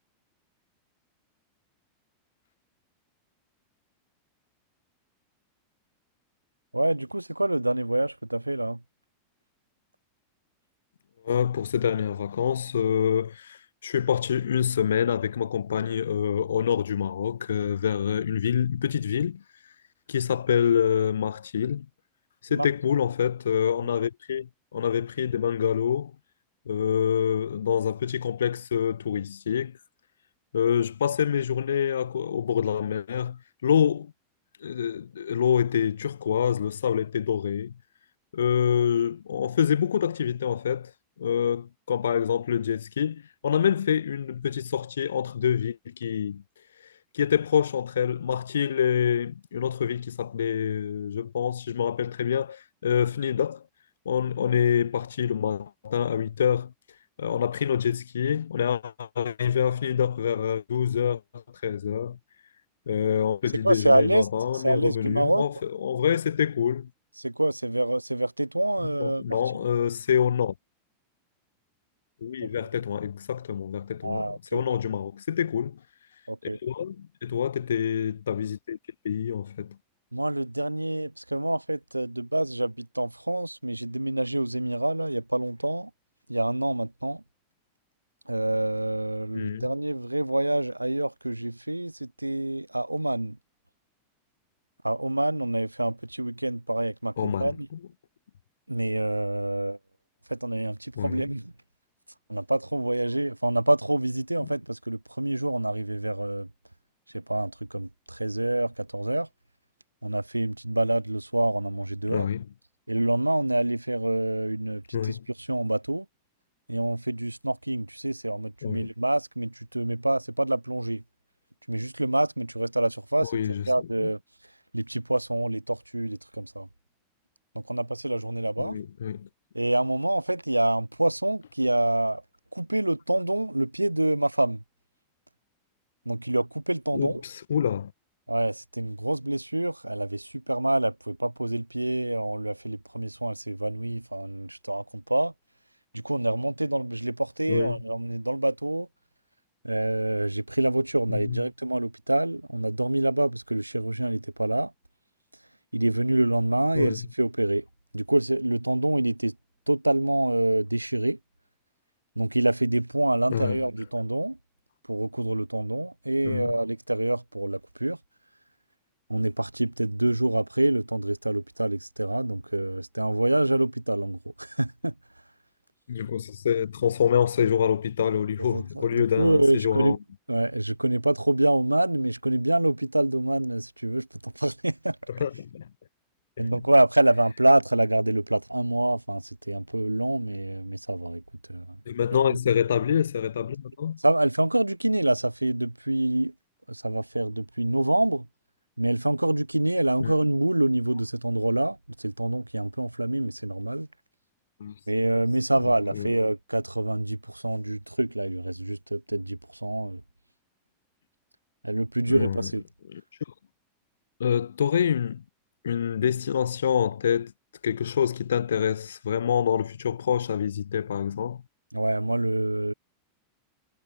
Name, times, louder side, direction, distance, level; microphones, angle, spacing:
voice 1, 6.7-8.8 22.5-22.7 63.6-64.3 64.5-65.4 67.2-69.4 72.4-72.7 74.0-74.6 76.3-76.6 80.1-85.9 86.3-87.2 88.3-93.4 94.8-97.7 98.7-99.8 100.3-101.5 102.3-106.5 107.1-109.3 110.0-112.3 112.9-116.0 116.7-121.0 121.7-123.4 123.7-124.2 124.7-126.7 127.5-128.8 129.5-132.2 132.5-134.6 136.1-137.2 138.3-145.3 145.9-148.9 149.6-154.7 155.7-157.6 157.9-159.3 159.7-161.2 162.2-164.4 164.9-168.0 169.1-174.9 178.5-180.0 180.3-185.0 186.4-191.2 191.5-191.8 192.3-192.4 194.0-196.3 196.7-198.3 198.8-203.9 204.9-210.0 211.6-212.6 221.7-222.7, right 1 dB, 85° right, 0.7 m, -26 dB
voice 2, 11.2-19.4 20.1-21.9 22.4-26.1 26.7-29.7 30.5-34.1 34.6-37.7 38.3-40.9 41.2-46.4 47.1-53.6 54.1-56.7 57.2-62.2 62.9-66.9 69.0-70.5 72.2-75.8 76.5-78.8 79.0-79.8 89.3-89.7 97.2-97.8 101.0-101.2 104.4-104.5 112.1-112.4 114.9-115.2 118.6-118.9 123.2-123.6 128.6-129.3 136.9-137.9 147.5-147.8 151.1-151.4 156.7-157.0 163.3-163.6 166.2-166.5 175.9-180.0 185.1-185.7 186.4-186.5 191.9-194.0 200.0-200.1 204.6-204.7 205.9-206.1 212.1-212.5 212.9-213.0 214.2-215.2 215.6-217.3 217.6-221.4, left 8 dB, 65° left, 0.4 m, -26 dB
figure-of-eight pair, 90°, 0 cm